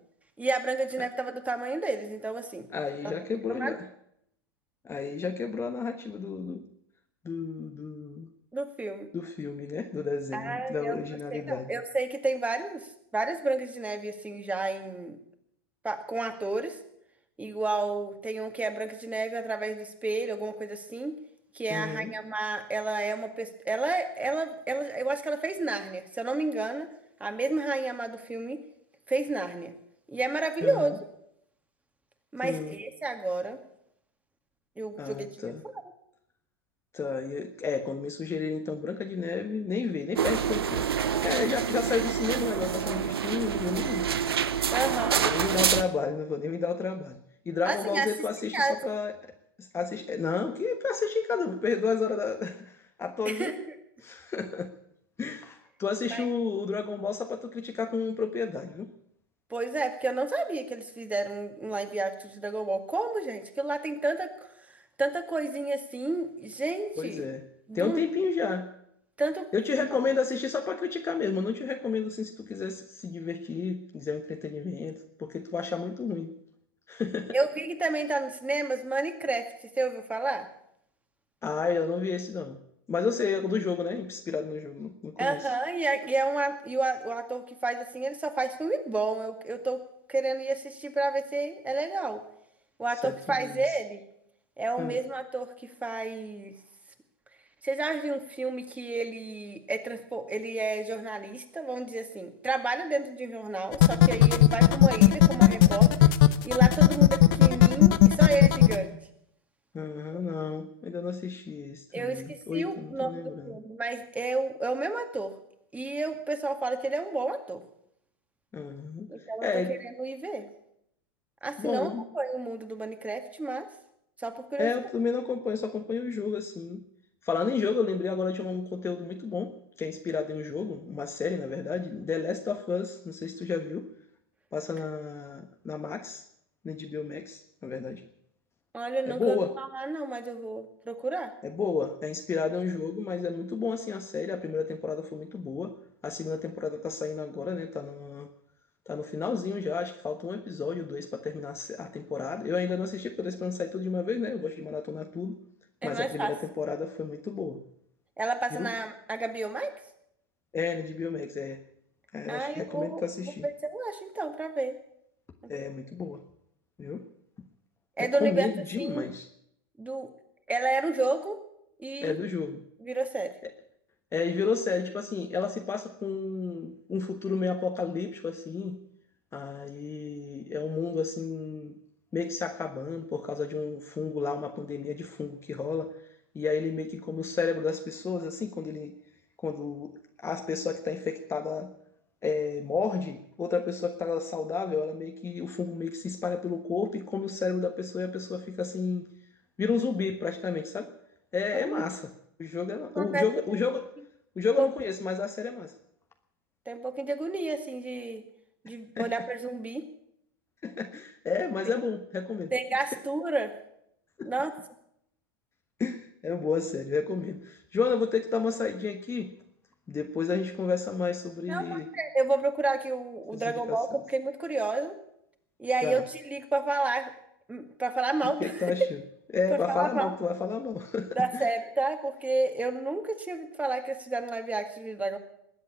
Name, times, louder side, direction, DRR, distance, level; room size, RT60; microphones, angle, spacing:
voice 1, 0.4-2.7 3.5-3.7 8.5-9.1 10.3-11.0 11.3-12.9 13.1-15.2 15.8-16.8 17.4-21.2 21.5-26.9 27.2-28.6 29.1-29.7 30.1-30.9 32.3-33.6 34.8-35.4 44.7-45.2 47.7-48.1 48.5-48.9 53.3-53.5 56.1-56.3 59.5-64.3 65.0-67.3 67.7-68.0 69.2-69.5 69.8-70.1 77.3-79.4 79.8-80.5 85.2-89.8 90.1-92.2 92.8-94.0 94.6-96.5 97.6-106.1 106.4-108.9 110.1-110.2 111.9-115.3 115.7-117.6 119.1-120.5 121.4-123.7 124.2-124.7 138.7-141.3 155.8-156.3 158.2-159.7 162.3-163.0 163.4-164.8 168.0-168.5 168.8-169.1 169.8-170.1 170.5-171.4 171.8-172.2 172.8-173.3 201.7-201.8 203.0-203.2 204.6-204.7 206.7-208.2 208.6-209.9 212.5-213.5 214.3-214.5 221.5-225.0 225.6-227.1 227.5-228.7 229.7-230.1 231.2-235.2, right 2 dB, 10° right, 7 dB, 2.1 m, -31 dB
voice 2, 2.7-3.9 4.8-6.6 7.2-8.3 9.1-11.7 21.7-22.1 30.6-31.0 32.4-32.7 35.0-35.6 36.9-44.1 45.2-47.2 47.4-49.1 49.6-53.5 54.0-54.7 55.2-58.9 67.0-67.4 67.7-68.7 69.5-76.3 76.9-77.4 81.4-82.6 82.9-85.5 93.0-93.8 94.8-95.0 109.7-113.6 118.5-119.1 119.4-119.7 121.6-122.0 124.6-126.8 127.2-133.9 134.5-136.2 136.6-138.0 139.1-139.6 141.4-145.8 146.0-148.3 148.9-155.4 155.8-157.6 158.5-158.7 160.5-161.6 162.1-163.5 165.5-166.2 166.8-167.0 168.0-169.3 172.0-172.6 174.1-178.8 179.3-181.8 182.1-185.9 186.3-188.9 189.4-190.0 190.2-191.7 192.2-199.1 199.6-200.9 201.3-202.1 202.4-203.9 204.4-205.7 208.9-209.1 210.6-212.5 214.2-214.3 215.8-219.3 219.9-221.9 223.3-223.8 225.8-226.0 228.4-229.0 229.3-231.5, left 5 dB, 20° left, 5 dB, 1.3 m, -31 dB
sound 1, 40.2-45.8, right 8 dB, 85° right, 0.7 m, -27 dB
sound 2, 103.7-108.8, left 15 dB, 60° left, 1.0 m, -16 dB
20.5 x 8.2 x 8.6 m, 0.74 s
hypercardioid pair, 95°, 12 cm